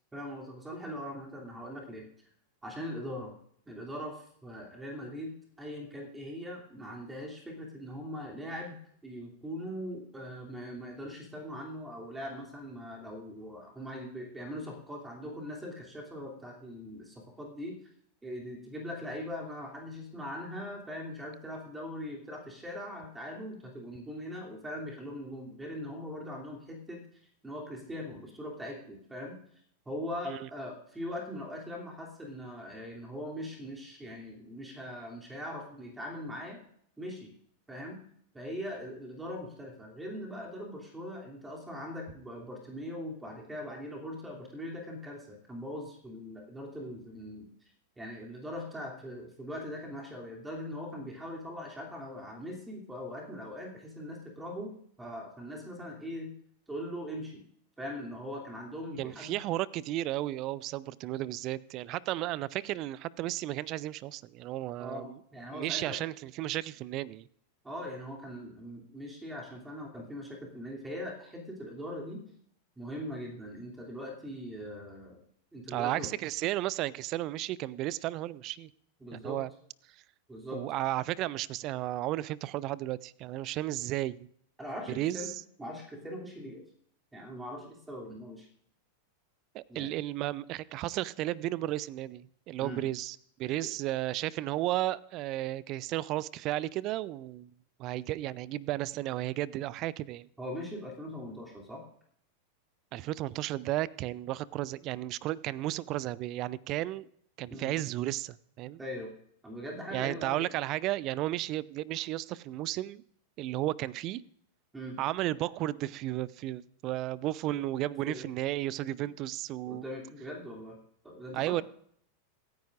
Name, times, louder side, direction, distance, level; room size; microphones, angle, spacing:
voice 1, 0.1-2.1 2.6-3.3 3.7-8.8 9.0-17.8 18.2-29.4 29.9-36.6 37.0-37.3 37.7-38.0 38.3-47.5 48.0-54.7 55.0-56.3 56.7-57.4 57.8-59.4 64.8-66.0 67.6-72.2 72.8-75.2 75.5-76.1 79.0-79.4 80.3-80.6 84.6-86.6 87.1-88.5 89.7-89.9 92.6-93.5 100.4-101.8 107.5-107.8 108.8-109.1 109.4-110.5 114.7-115.0 117.5-117.6 118.0-118.3 119.0-119.1 119.7-120.8 121.0-121.6, equal, 10° right, 2.9 m, -41 dB
voice 2, 59.0-65.2 65.5-67.3 75.7-78.7 79.1-79.5 80.5-84.3 84.9-85.2 89.5-97.5 97.8-100.3 102.9-107.1 107.4-108.8 109.9-113.0 113.4-114.2 115.0-119.8 121.3-121.6, right 15 dB, 40° right, 0.4 m, -33 dB
25.5 x 9.6 x 2.5 m
figure-of-eight pair, 90°, 0 cm